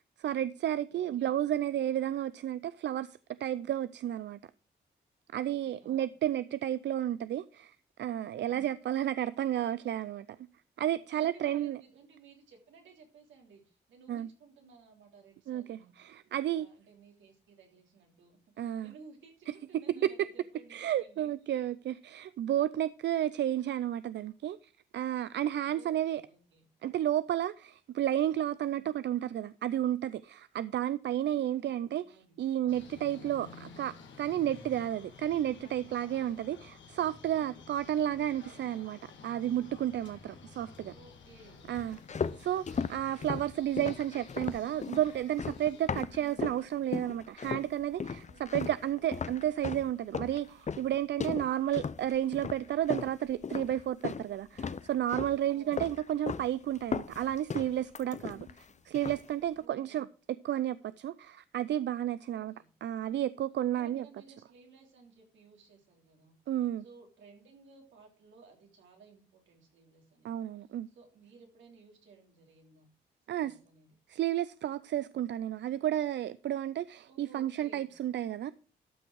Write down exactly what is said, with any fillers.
So, ఆ red శారీకి blouse అనేది ఏ విధంగా వచ్చిందంటే ఫ్లవర్స్ టైప్‌గా వచ్చిందనమాట. అది నెట్, నెట్ టైప్‌లో ఉంటది. ఆహ్, ఎలా చెప్పాలో నాకు అర్థం కావట్లే అనమాట. అది చాలా అంటే ట్రెండ్. పర్లేదు. అంటే మీరు చెప్పినట్టే చెప్పేసేయండి. నేను ఆ! ఊహించుకుంటున్నాననమాట రెడ్ ఓకే. శారీని. అది ఆహ్, అంటే మీ ఫేస్‌కి తగిలేసినట్టు. ఆ! నేను ఊహించుకుంటున్నాననమాట. చెప్పండి. చెప్పండి. ఓకే. ఓకే. బోట్ నెక్ చేయించా అనమాట దానికి. ఆహ్, అండ్ హ్యాండ్స్ అనేవి ఓకే. ఓకే. అంటే లోపల ఇప్పుడు లైనింగ్ క్లాత్ అన్నట్టు ఒకటి ఉంటది కదా! అది ఉంటది. అది దాని పైన ఏంటి అంటే హ్మ్. ఈ నెట్ టైప్‌లో క కానీ నెట్ కాదది. కానీ నెట్ టైప్ లాగే ఉంటది. సాఫ్ట్‌గా కాటన్ లాగా అనిపిస్తాయనమాట. అది ముట్టుకుంటే మాత్రం సాఫ్ట్‌గా. ఓకే. ఆ! సో, ఆ ఫ్లవర్స్ డిజైన్స్ అని చెప్పాను కదా! దొన్ దాన్ని సెపరేట్‌గా కట్ చేయాల్సిన అవసరం లేదనమాట. హ్యాండ్‌కనేది సెపరేట్‌గా అంతే, అంతే సైజే ఉంటది. మరి ఇప్పుడేంటంటే నార్మల్ రేంజ్‌లో పెడతారు. దాని తర్వాత రి త్రీ బై ఫోర్ పెడతారు కదా! సో, నార్మల్ రేంజ్ కంటే ఇంకా కొంచెం పైకుంటాయనమాట. అలా అని స్లీవ్‌లెస్ కూడా కాదు. స్లీవ్‌లెస్ కంటే ఇంకా కొంచెం ఎక్కువ అని చెప్పొచ్చు. అది బా నచ్చిందనమాట. ఆ! అవి ఎక్కువ కొన్నా అని మరింక మీరు చెప్పొచ్చు. స్లీవ్‌లెస్ అని చెప్పి యూజ్ చేశారు గదా! హ్మ్. సో, ట్రెండింగ్ పార్ట్‌లో అది చాలా ఇంపార్టెంట్ స్లీవ్‌లెస్ అనేది. అవునవును. హ్మ్. సో, మీరెప్పుడైనా యూజ్ చేయడం జరిగిందా? ఆ! స్ స్లీవ్‌లెస్ అనేది? స్లీవ్‌లెస్ ఫ్రాక్స్ ఏసుకుంటా నేను. అవి కూడా ఎప్పుడు అంటే, ఈ ఫంక్షన్ ఓకే. టైప్స్ ఉంటాయి గదా!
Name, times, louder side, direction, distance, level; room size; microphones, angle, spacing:
voice 1, 0.2-4.4 5.3-10.3 10.8-11.8 14.1-14.3 15.5-16.7 18.6-18.9 20.7-26.2 26.8-32.0 32.4-40.9 41.7-42.0 42.4-58.5 58.9-60.1 60.4-62.5 62.8-64.0 66.5-66.8 70.2-70.9 73.3-73.5 74.1-78.5, right 11 dB, 70° right, 0.5 m, -32 dB
voice 2, 0.9-1.4 5.3-6.1 10.9-16.2 16.5-21.3 25.6-26.6 28.6-28.9 31.3-32.9 40.9-41.6 46.2-47.1 48.2-48.7 55.5-55.9 58.3-58.9 59.6-60.0 62.3-62.7 63.7-66.3 66.8-72.9 73.3-73.9 77.0-77.9, right 4 dB, 85° right, 3.1 m, -58 dB
sound 1, 32.7-45.9, left 5 dB, 80° left, 2.3 m, -53 dB
sound 2, 41.7-46.6 46.9-47.7 48.0-54.3 54.6-55.4 55.7-56.5 56.8-58.6 58.9-59.3, left 6 dB, 40° left, 0.7 m, -37 dB
12.5 x 6.1 x 4.7 m
supercardioid pair, 55°, 19 cm